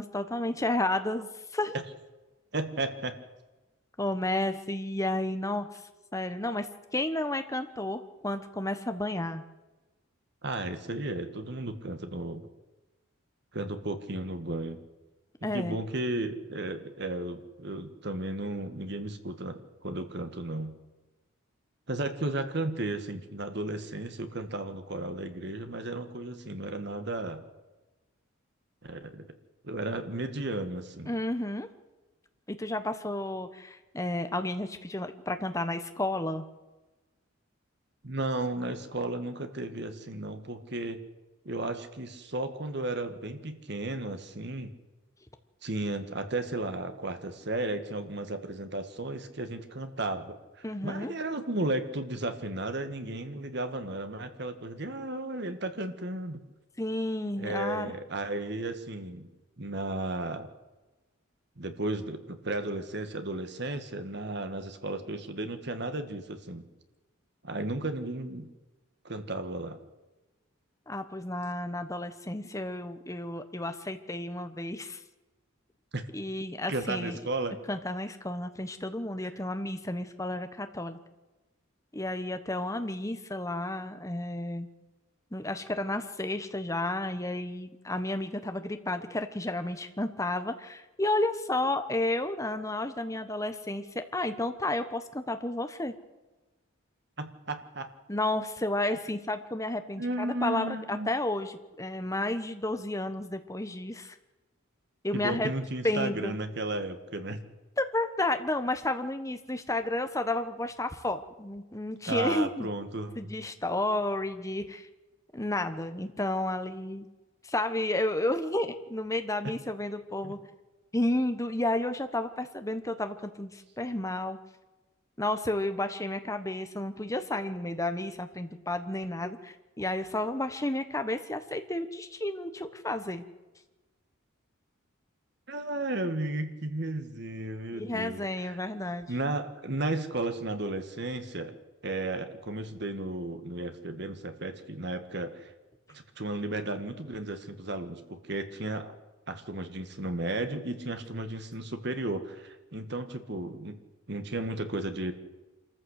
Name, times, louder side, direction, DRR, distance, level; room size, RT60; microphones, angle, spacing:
voice 1, 0.0-1.7 4.0-5.8 6.1-9.4 15.4-15.8 31.1-31.7 32.5-36.4 50.6-51.1 56.8-57.9 70.9-75.0 76.1-77.2 77.7-81.0 81.9-84.7 85.3-95.9 98.1-104.2 105.0-105.5 105.8-106.4 107.8-112.7 113.2-114.9 115.3-117.1 117.4-120.4 120.9-124.4 125.2-133.2 137.7-139.1, left 1 dB, 15° left, 9 dB, 1.2 m, -32 dB
voice 2, 2.5-3.2 10.4-12.4 13.5-14.8 15.5-20.7 21.9-27.4 28.8-29.3 29.6-31.2 38.0-41.0 41.5-44.7 45.6-56.4 57.4-59.3 59.6-60.5 61.6-66.6 67.4-68.5 69.1-69.8 75.9-76.0 76.7-77.6 97.2-97.9 100.0-101.1 105.1-107.4 112.1-113.3 120.2-120.3 135.5-138.6 139.1-141.5 141.8-145.5 145.9-148.9 149.3-153.8 154.1-155.1, right 2 dB, 55° right, 8 dB, 1.8 m, -34 dB
25.5 x 14.0 x 8.3 m, 1.2 s
head